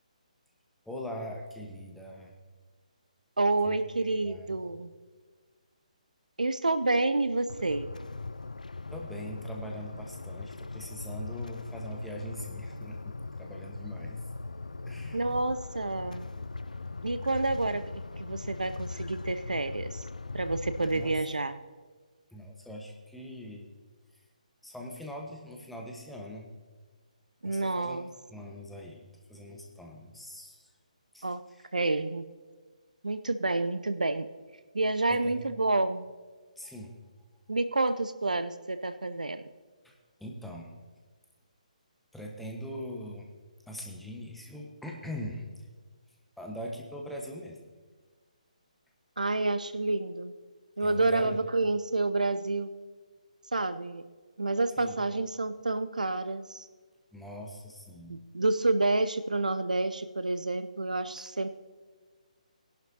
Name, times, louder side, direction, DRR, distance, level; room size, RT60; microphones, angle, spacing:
voice 1, 0.8-2.3 3.6-4.6 8.9-14.3 14.9-15.2 20.9-21.1 22.3-23.7 24.1-24.3 24.6-26.5 27.4-28.0 28.3-30.7 31.1-31.7 35.1-35.4 36.5-37.0 39.8-39.9 40.2-40.7 42.1-43.3 43.7-45.7 46.1-47.6 50.8-51.5 54.8-55.0 57.1-58.2 61.2-61.3, equal, ahead, 0 dB, 1.3 m, -42 dB
voice 2, 3.4-4.9 6.4-7.9 15.1-16.3 17.0-20.1 20.3-21.6 27.4-28.1 31.2-31.4 31.7-32.2 33.0-34.3 34.7-36.1 37.5-39.4 49.2-50.3 50.8-52.7 53.5-54.0 54.4-56.7 58.1-61.5, right 2 dB, 75° right, 12 dB, 0.6 m, -29 dB
sound 1, 7.5-21.2, left 3 dB, 75° left, 0.4 m, -40 dB
20.0 x 11.5 x 2.8 m, 1.5 s
figure-of-eight pair, 140°, 4 cm